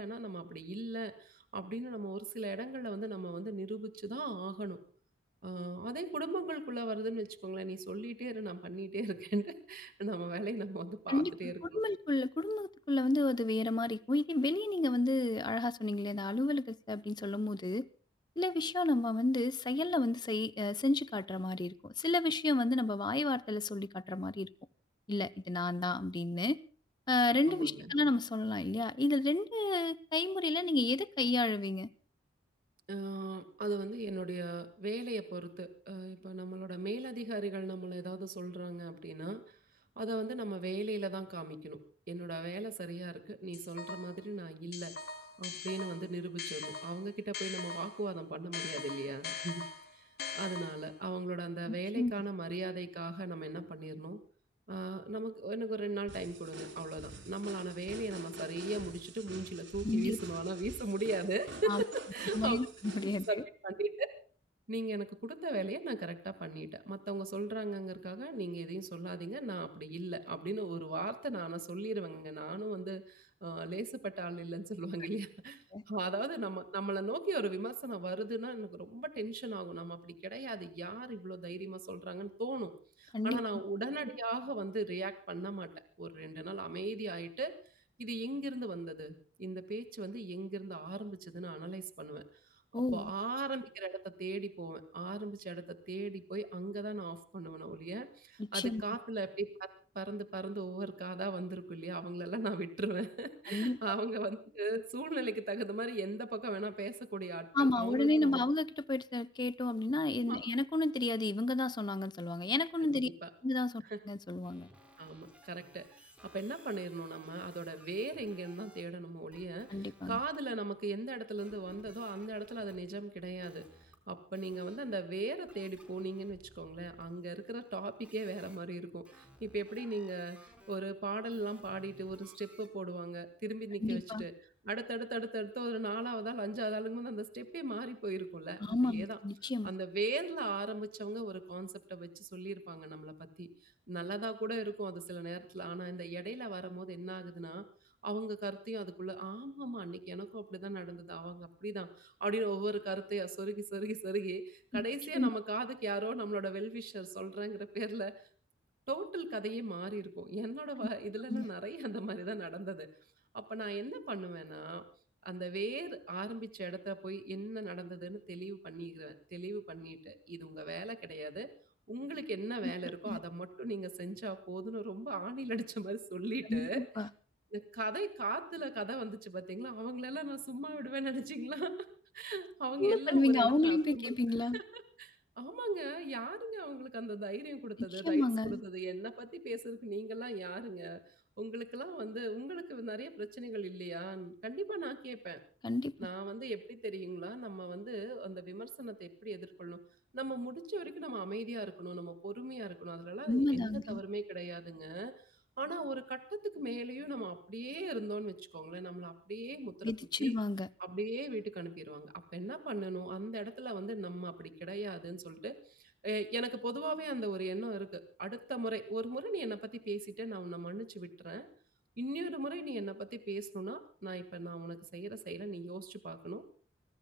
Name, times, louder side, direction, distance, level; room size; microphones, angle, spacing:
voice 1, 0.0-4.8 5.4-11.8 27.5-27.9 32.9-39.6 40.0-41.8 42.1-44.9 45.4-49.6 49.9-50.0 50.3-54.2 54.7-62.6 63.3-63.4 63.6-64.1 64.7-82.7 83.0-85.7 86.0-87.5 88.0-92.2 92.7-99.5 100.0-108.4 110.2-110.4 112.8-113.3 113.9-114.0 115.0-115.9 116.2-123.7 124.1-134.3 134.6-139.2 139.6-147.6 148.0-158.1 158.9-162.9 163.3-164.8 165.2-171.5 171.9-176.8 177.5-181.9 182.1-184.1 184.5-191.0 191.4-195.4 196.0-199.8 200.1-205.1 205.6-209.9 210.2-210.3 210.8-221.5 222.0-226.4, right 2 dB, 50° right, 1.7 m, -39 dB
voice 2, 11.1-17.9 18.4-24.5 25.1-26.6 27.1-31.9 51.7-52.1 59.8-60.2 61.7-61.8 62.3-63.4 75.7-75.8 83.1-83.4 92.7-93.1 98.4-98.8 103.5-103.8 107.5-113.1 113.4-114.7 119.7-120.2 133.8-134.3 138.6-139.7 154.7-154.8 155.1-155.3 161.3-161.4 172.6-172.7 173.0-173.2 176.5-177.1 182.8-184.6 187.9-188.6 195.6-196.1 203.3-204.0 209.8-210.7, left 2 dB, 25° left, 0.6 m, -32 dB
sound 1, 43.5-44.2 44.7-48.1 48.5-51.0, left 5 dB, 60° left, 3.3 m, -42 dB
sound 2, 56.1-63.3, right 2 dB, 75° right, 3.7 m, -47 dB
sound 3, 114.4-118.8 119.3-120.4 121.4-123.9 124.3-125.1 125.5-128.6 129.0-132.7, equal, 5° right, 4.5 m, -60 dB
25.0 x 19.5 x 2.3 m
head